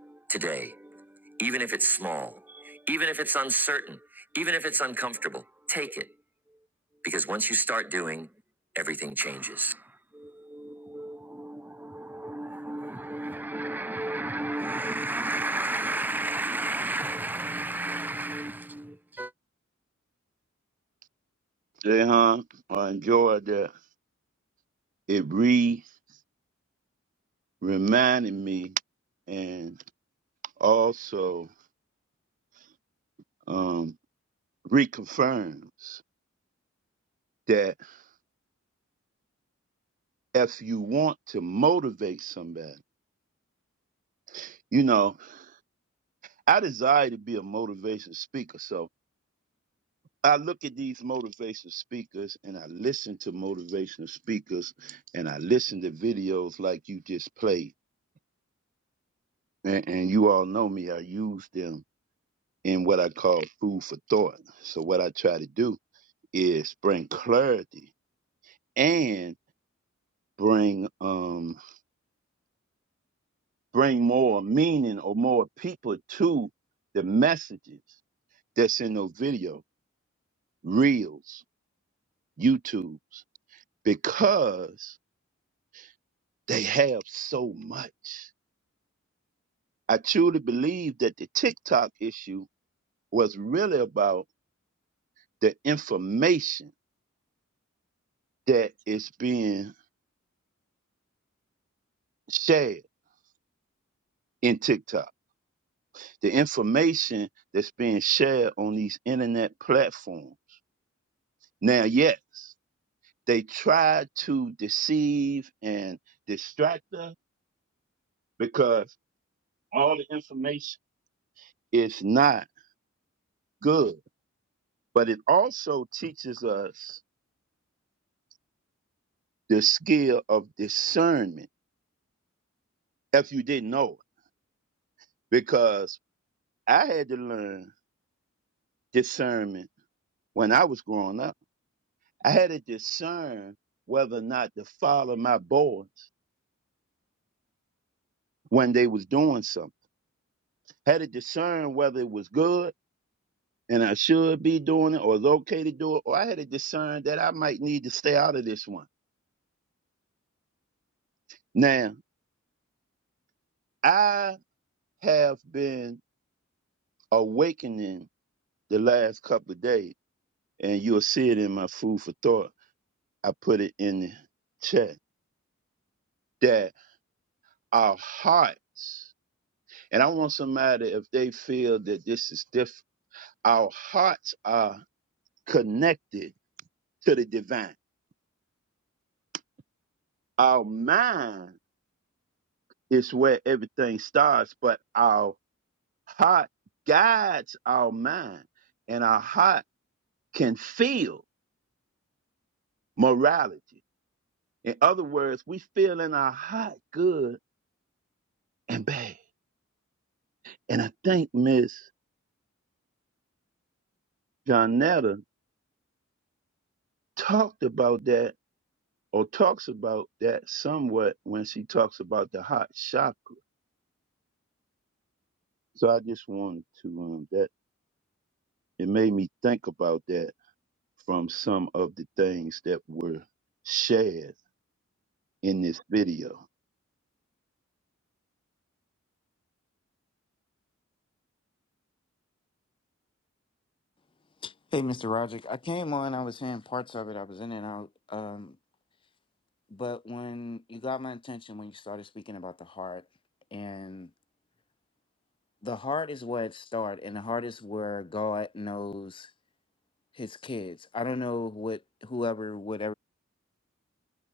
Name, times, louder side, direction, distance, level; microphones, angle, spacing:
voice 1, 0.0-6.1 7.0-8.3 8.7-19.3, right 2 dB, 10° right, 0.8 m, -31 dB
voice 2, 21.8-22.4 22.7-23.7 25.1-25.8 27.6-28.7 29.3-29.7 30.6-31.5 33.5-33.9 34.7-36.0 37.5-37.7 40.3-42.8 44.3-45.4 46.5-48.9 50.2-57.7 59.6-61.8 62.6-65.8 66.3-67.6 68.8-69.3 70.4-71.7 73.7-76.5 76.9-77.8 78.6-79.6 80.6-81.4 82.4-83.2 83.9-84.9 85.7-85.9 86.5-88.3 89.9-92.4 93.1-94.2 95.4-96.7 98.5-99.7 102.3-102.8 104.4-105.1 105.9-107.3 107.5-110.3 111.6-112.5 113.3-116.0 116.3-117.1 118.4-118.9 119.7-120.8 121.7-122.4 123.6-124.0 124.9-127.0 129.5-131.5 133.1-134.0 135.3-136.0 136.7-137.7 138.9-139.7 140.4-141.3 142.2-143.5 143.9-145.8 148.5-149.7 150.9-152.7 153.7-158.8 161.5-162.0 163.8-164.4 165.0-166.0 167.1-168.0 168.7-169.9 170.6-172.5 173.2-174.2 174.6-175.0 176.4-176.7 177.7-179.1 179.7-182.8 183.1-184.8 185.5-186.3 187.0-187.7 190.4-191.5 192.9-195.3 196.2-196.5 196.9-198.4 198.9-199.6 200.3-201.2 203.0-203.6 204.6-207.4 208.7-209.1 210.4-211.9 214.5-215.2 217.2-218.3 219.1-223.1 225.8-227.5 228.8-230.3 231.1-233.2 233.7-234.3 235.4-236.4, right 6 dB, 40° right, 0.4 m, -25 dB
voice 3, 244.4-248.6 249.7-253.0 253.5-254.1 255.6-259.3 260.1-262.9, left 3 dB, 25° left, 0.6 m, -34 dB
head